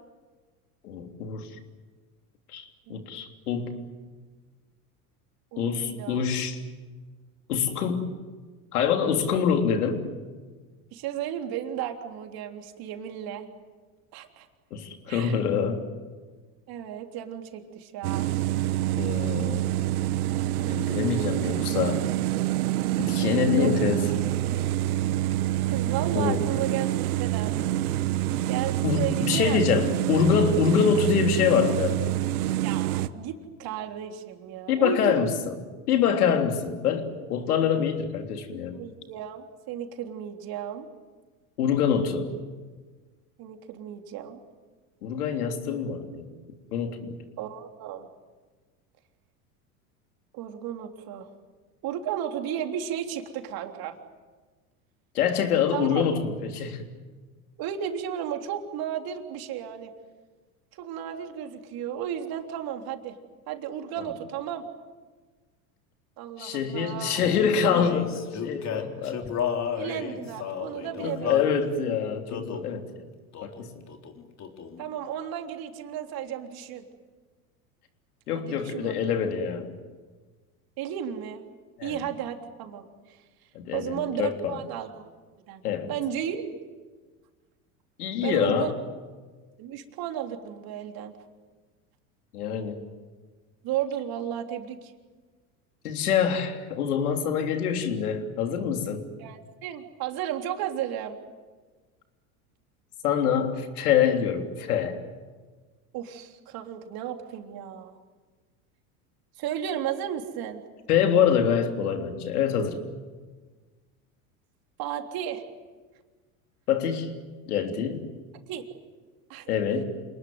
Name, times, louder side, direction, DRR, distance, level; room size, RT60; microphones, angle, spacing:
voice 1, 0.8-1.5 2.5-2.6 2.9-3.8 5.6-6.6 7.5-8.1 8.7-10.1 14.7-15.9 19.0-19.7 20.7-22.0 23.0-24.0 26.1-26.4 28.8-32.1 34.7-35.5 35.9-38.8 41.6-42.3 45.0-46.3 46.7-47.2 55.2-56.9 66.4-69.3 71.0-73.1 73.4-73.7 78.3-79.7 81.8-82.0 83.6-84.6 85.6-85.9 88.0-88.7 92.3-92.8 95.8-99.1 103.0-105.0 110.9-112.8 116.7-117.2 117.5-118.1 119.5-119.8, left 7 dB, 85° left, 5 dB, 3.5 m, -25 dB
voice 2, 5.5-6.2 10.9-13.4 14.1-14.5 15.1-15.4 16.7-18.3 23.5-23.7 25.7-27.6 28.5-29.6 32.6-35.3 38.7-40.9 43.4-44.4 47.4-48.1 50.3-51.3 51.8-54.0 55.7-56.0 57.6-59.9 60.8-63.2 63.5-64.6 66.2-67.2 69.7-71.6 74.8-76.8 78.4-78.9 80.8-81.4 81.8-83.2 83.7-85.1 85.5-85.6 85.9-86.4 88.2-88.7 89.6-91.1 93.6-94.9 99.2-101.2 105.9-108.0 109.4-110.6 114.8-115.4 118.5-118.7 119.3-119.5, right 10 dB, 55° right, 4 dB, 3.5 m, -34 dB
sound 1, 18.0-33.1, right 13 dB, 75° right, 1.2 m, -27 dB
Male singing, 67.2-71.6 72.3-72.7 73.3-73.6 73.9-74.8, left 7 dB, 40° left, 3.6 m, -33 dB
28.0 x 20.0 x 9.5 m, 1.4 s
hypercardioid pair, 90°, 44 cm